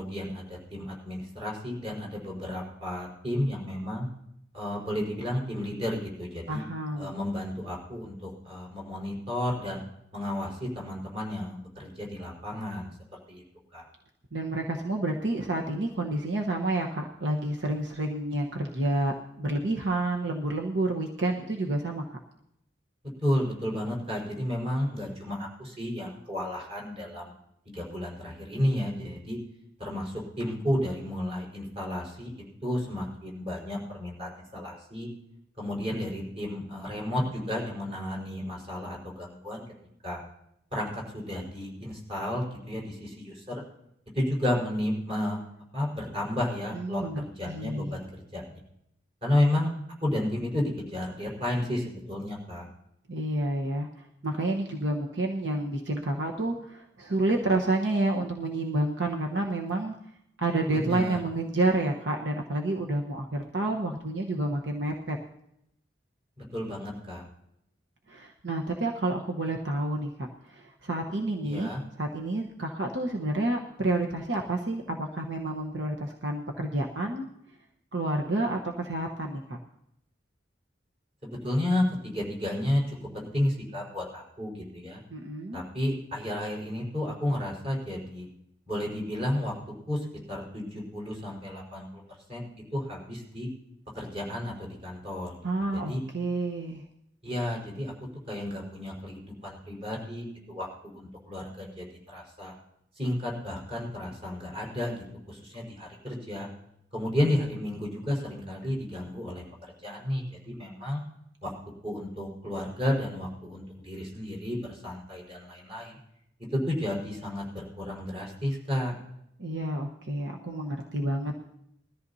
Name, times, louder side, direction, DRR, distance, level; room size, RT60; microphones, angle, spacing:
voice 1, 0.0-4.1 4.5-6.6 7.0-9.8 10.1-12.9 13.3-13.4 13.7-13.8 23.2-27.3 27.6-29.4 29.8-35.1 35.6-39.6 40.0-40.2 40.7-43.6 44.1-45.4 45.7-48.1 48.3-48.4 49.2-49.7 50.0-52.6 60.7-61.2 66.5-67.2 71.4-71.8 81.2-85.0 85.5-88.3 88.7-89.5 89.9-90.0 90.3-92.0 92.3-92.5 92.7-93.5 93.9-95.4 95.7-96.0 97.2-97.9 98.3-102.5 103.0-106.5 106.9-109.4 109.8-111.0 111.4-111.5 111.8-116.0 116.5-118.9, left 1 dB, 35° right, -3 dB, 4.8 m, -32 dB
voice 2, 6.5-7.1 14.3-22.0 46.7-48.0 53.1-59.9 60.4-65.2 68.1-77.3 77.9-79.6 85.1-85.6 95.4-96.8 119.4-121.4, right 2 dB, 75° right, 1 dB, 1.1 m, -29 dB
21.0 x 13.5 x 2.8 m, 0.78 s
head